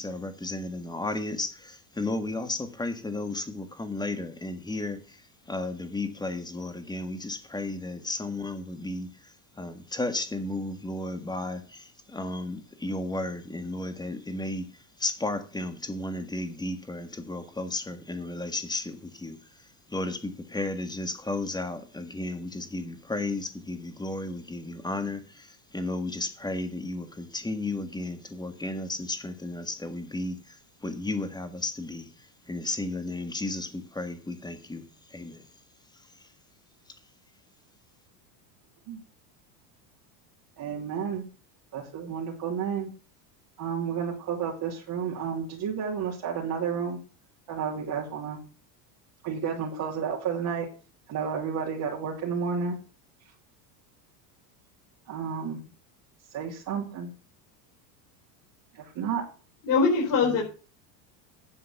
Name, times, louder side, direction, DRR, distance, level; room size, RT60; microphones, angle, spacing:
voice 1, 0.0-5.2 5.5-9.1 9.6-14.7 15.0-19.4 19.9-30.6 30.8-32.1 32.5-34.8 35.1-35.5, left 2 dB, 10° left, 9 dB, 1.7 m, -33 dB
voice 2, 40.6-41.2 41.7-42.9 43.6-47.0 47.5-48.4 49.2-50.7 51.1-52.8 55.1-55.6 56.3-57.1 58.7-59.3 60.2-60.4, right 6 dB, 45° right, -3 dB, 2.9 m, -31 dB
voice 3, 59.6-60.4, left 4 dB, 40° left, -1 dB, 4.7 m, -22 dB
9.9 x 7.5 x 7.0 m, 0.37 s
supercardioid pair, 120°, 50 cm